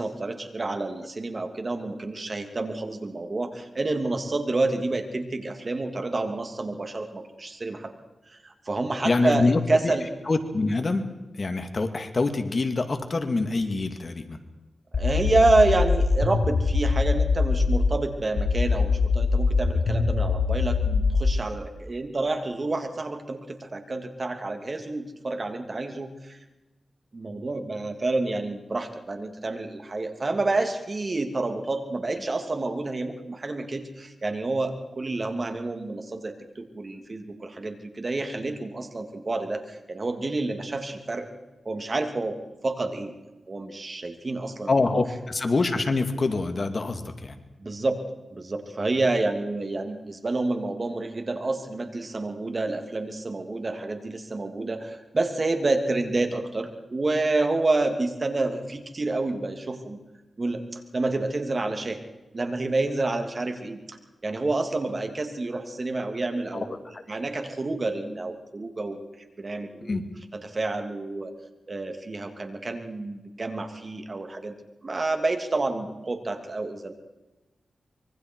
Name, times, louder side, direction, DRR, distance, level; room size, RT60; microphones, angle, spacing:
voice 1, 0.0-7.9 8.3-10.0 15.0-26.4 27.1-41.3 41.6-42.4 42.6-43.1 43.5-44.7 47.6-48.0 48.3-60.0 60.4-62.0 62.3-64.0 64.2-66.7 67.1-69.0 69.4-70.0 70.4-71.3 71.7-74.5 74.8-76.9, right 2 dB, 45° right, 6 dB, 2.9 m, -28 dB
voice 2, 9.0-9.9 10.3-11.1 11.4-14.4 44.7-47.4 66.5-66.7 66.9-67.0 69.8-70.0, left 3 dB, 50° left, 7 dB, 2.3 m, -25 dB
sound 1, 14.9-17.9 18.4-21.4, left 4 dB, 75° left, 1.7 m, -23 dB
25.5 x 23.0 x 4.7 m, 1.1 s
cardioid pair, 65°, 0 cm